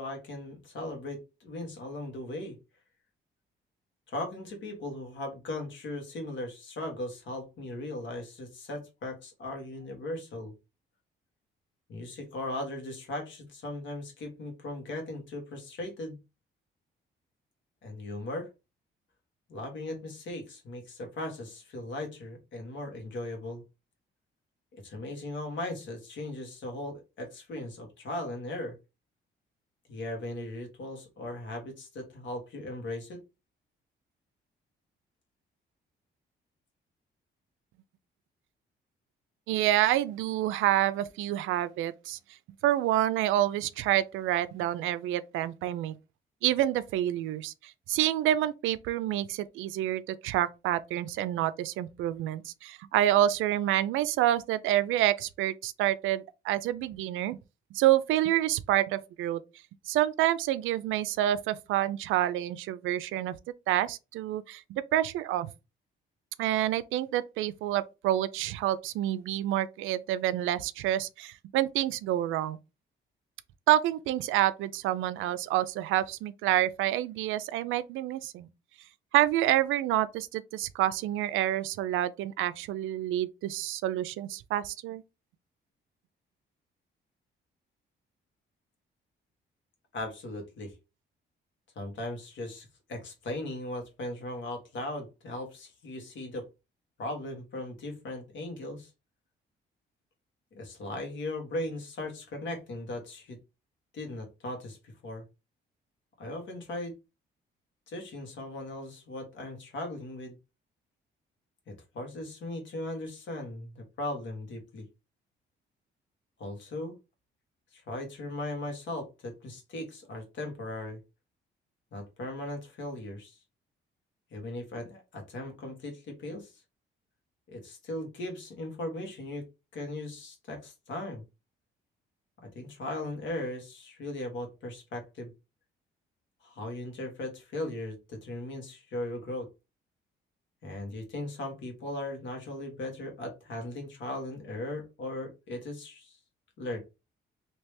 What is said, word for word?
I can celebrate wins along the way. Talking to people who have gone through similar struggles helped me realize that setbacks are universal. Music or other distractions sometimes keep me from getting too frustrated. And humor, laughing at mistakes, makes the process feel lighter and more enjoyable. It's amazing how mindset changes the whole experience of trial and error. Do you have any rituals or habits that help you embrace it? Yeah, I do have a few habits. For one, I always try to write down every attempt I make, even the failures. Seeing them on paper makes it easier to track patterns and notice improvements. I also remind myself that every expert started as a beginner, so failure is part of growth. Sometimes I give myself a fun challenge version of the task to the pressure off. And I think that playful approach helps me be more creative and less stressed when things go wrong. Talking things out with someone else also helps me clarify ideas I might be missing. Have you ever noticed that discussing your errors aloud can actually lead to solutions faster? Absolutely. Sometimes just explaining what went wrong out loud helps you see the problem from different angles. It's like your brain starts connecting dots you did not notice before. I often try teaching someone else what I'm struggling with. It forces me to understand the problem deeply. Also, try to remind myself that mistakes are temporary, not permanent failures. Even if an attempt completely fails, it still gives information you can use next time. I think trial and error is really about perspective. How you interpret failure determines your growth. And do you think some people are naturally better at handling trial and error, or it is learned?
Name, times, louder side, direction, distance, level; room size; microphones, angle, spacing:
voice 1, 0.0-2.6 4.1-10.5 11.9-16.2 17.8-18.5 19.5-23.6 24.7-28.7 29.9-33.2 89.9-90.7 91.7-96.5 97.0-98.9 100.5-103.4 103.9-105.2 106.2-106.9 107.9-110.4 111.7-114.8 116.4-117.0 117.7-121.0 121.9-123.4 124.3-126.5 127.5-129.4 129.7-131.2 132.4-135.3 136.4-139.5 140.6-146.2 146.6-146.8, left 1 dB, 70° left, 1.4 m, -38 dB
voice 2, 39.5-42.2 42.6-45.9 46.4-47.5 47.9-57.4 57.7-59.4 59.9-63.3 63.7-65.5 66.4-72.6 73.7-78.5 79.1-85.0, right 13 dB, 90° right, 0.4 m, -28 dB
3.3 x 2.9 x 3.2 m
cardioid pair, 90°, 20 cm